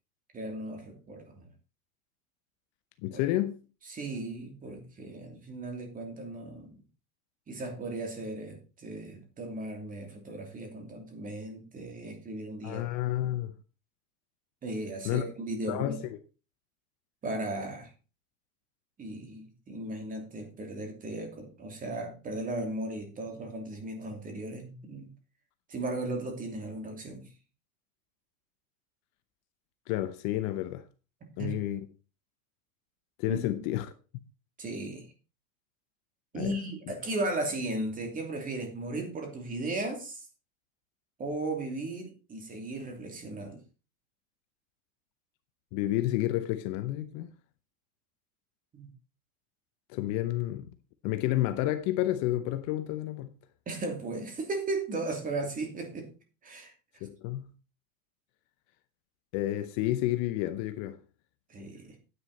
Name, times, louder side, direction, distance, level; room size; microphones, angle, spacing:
voice 1, 0.3-1.5 3.1-3.2 3.9-6.8 7.5-13.0 14.6-16.0 17.2-17.9 19.0-25.1 25.7-27.3 31.4-31.5 33.3-33.4 34.6-35.1 36.3-40.3 41.2-43.6 48.7-48.9 53.7-56.1 56.4-57.1 61.5-62.0, right 2 dB, 20° right, 2.8 m, -36 dB
voice 2, 3.0-3.6 12.6-13.5 15.0-15.2 15.7-16.0 29.9-30.8 31.4-31.8 33.2-33.9 36.4-36.5 45.7-47.3 49.9-50.7 51.0-53.3 57.0-57.5 59.3-61.0, left 14 dB, 45° left, 0.9 m, -30 dB
9.7 x 9.6 x 4.2 m
supercardioid pair, 145°, 42 cm